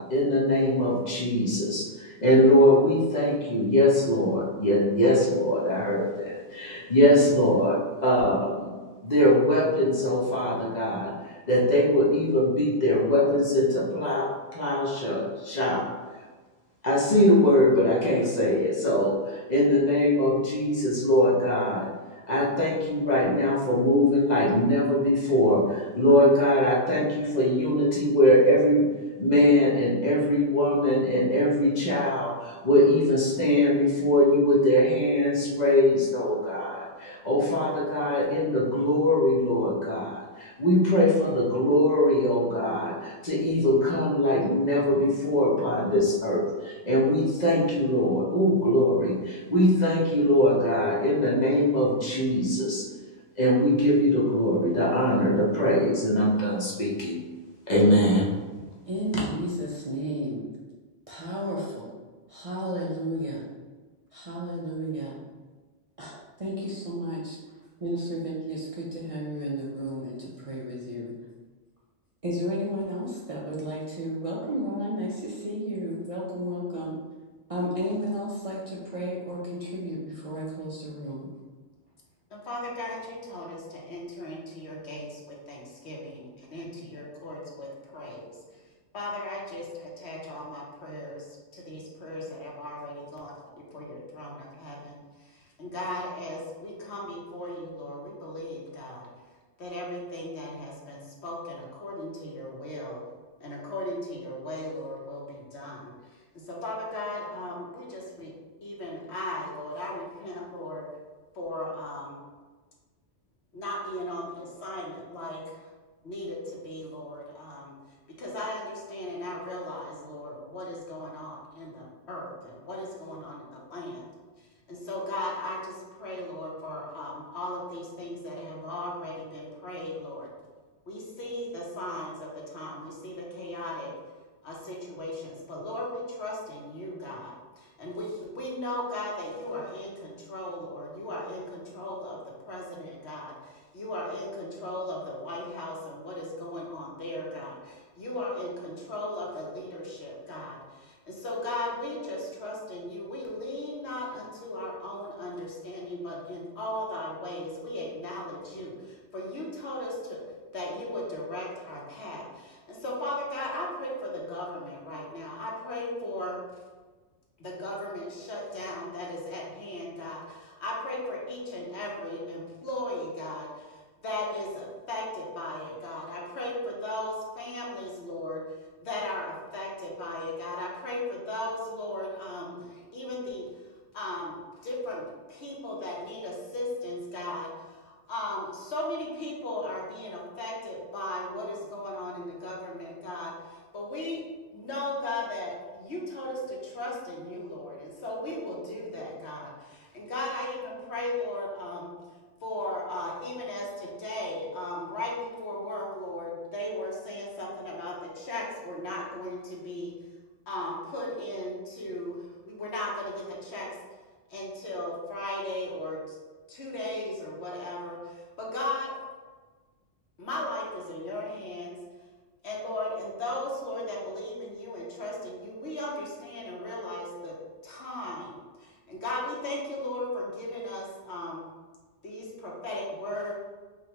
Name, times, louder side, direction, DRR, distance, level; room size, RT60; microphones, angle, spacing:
voice 1, 0.0-8.7 9.0-15.8 16.8-21.9 22.3-28.8 29.2-52.8 53.4-57.2 57.7-58.3, left 1 dB, 40° left, -4 dB, 0.9 m, -22 dB
voice 2, 58.9-60.5 61.1-61.9 62.3-63.4 64.1-65.2 66.0-67.4 67.8-71.1 72.2-77.0 77.5-81.3, equal, 40° right, -6 dB, 0.5 m, -32 dB
voice 3, 82.3-88.3 88.9-91.3 91.5-99.1 99.6-103.0 103.4-105.9 106.3-108.3 108.6-110.8 111.3-112.2 113.5-115.6 116.0-117.8 118.2-124.0 124.7-130.3 130.9-133.9 134.4-142.2 142.5-160.2 160.5-166.4 167.4-178.4 178.8-183.5 183.9-184.4 184.6-187.5 187.8-194.2 194.5-201.9 202.4-209.9 210.5-213.7 214.3-216.2 216.5-218.9 220.2-221.8 222.4-227.3 227.6-231.4 232.0-233.3, left 1 dB, 70° left, -3 dB, 1.1 m, -36 dB
4.9 x 2.5 x 2.9 m, 1.3 s
omnidirectional pair, 1.2 m